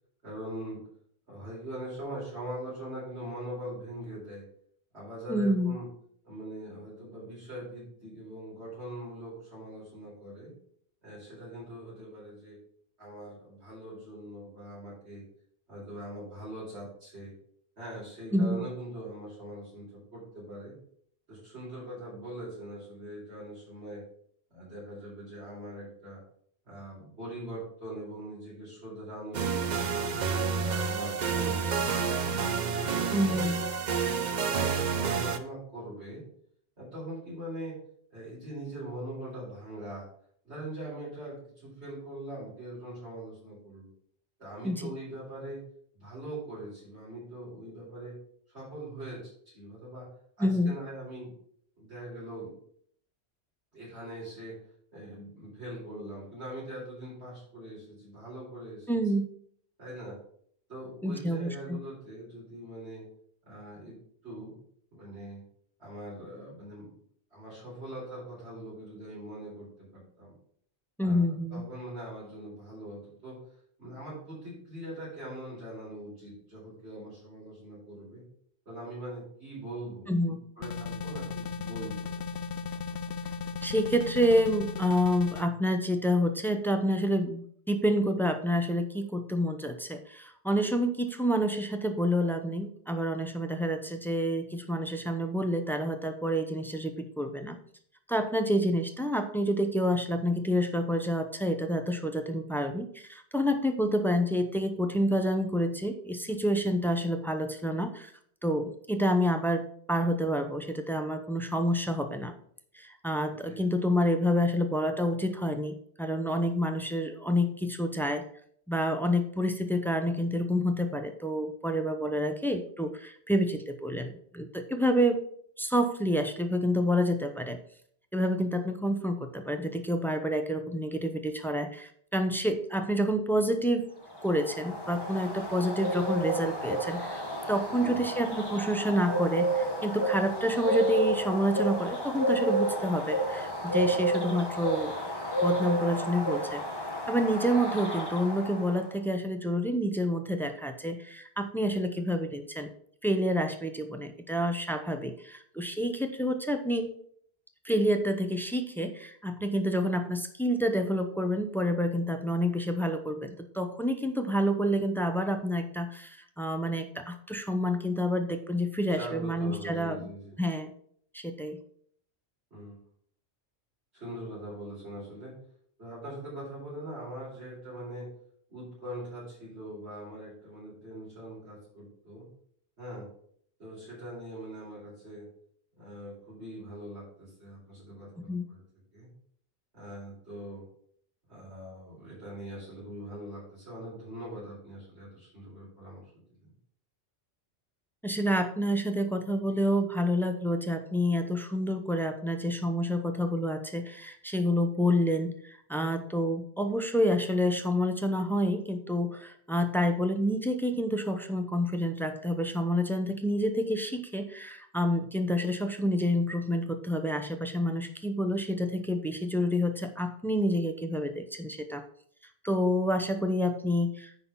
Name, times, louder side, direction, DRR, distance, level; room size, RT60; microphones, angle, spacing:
voice 1, 0.2-0.8 1.3-4.5 4.9-5.9 6.2-10.5 11.0-12.6 13.0-15.2 15.7-17.3 17.8-20.8 21.3-24.0 24.5-26.2 26.7-30.2 30.6-33.5 34.0-36.2 36.8-37.8 38.1-40.0 40.4-43.9 44.4-45.6 45.9-48.2 48.5-50.0 50.4-51.3 51.8-52.5 53.7-54.6 54.9-59.0 59.8-60.2 60.7-63.1 63.4-64.0 64.2-64.5 64.9-65.4 65.8-66.9 67.3-70.3 71.0-73.4 73.8-78.2 78.6-82.1 113.3-113.7 137.7-138.1 143.9-144.0 168.8-170.3 172.5-172.8 173.9-175.3 175.8-178.1 178.5-182.3 182.8-183.1 183.6-185.3 185.8-188.6 188.9-189.1 189.7-190.6 191.3-196.5, right 1 dB, 70° right, -9 dB, 4.8 m, -42 dB
voice 2, 5.3-5.8 18.3-18.6 33.1-33.6 44.6-44.9 50.4-50.8 58.9-59.3 61.0-61.8 71.0-71.6 80.1-80.4 83.6-97.6 98.1-108.1 108.4-112.3 112.7-118.2 118.7-125.2 125.6-127.6 128.1-133.9 134.2-144.9 145.4-146.6 147.1-152.7 153.0-157.0 157.6-170.1 170.4-170.7 171.1-171.6 188.3-188.4 198.0-221.8 222.4-224.2, equal, ahead, 6 dB, 0.6 m, -28 dB
sound 1, 29.3-35.4, right 5 dB, 50° right, 0.7 m, -29 dB
sound 2, 80.6-85.5, left 5 dB, 65° left, 0.7 m, -36 dB
Bird, 134.2-148.9, right 1 dB, 20° left, 1.1 m, -31 dB
9.8 x 4.0 x 5.7 m, 0.63 s
omnidirectional pair, 1.1 m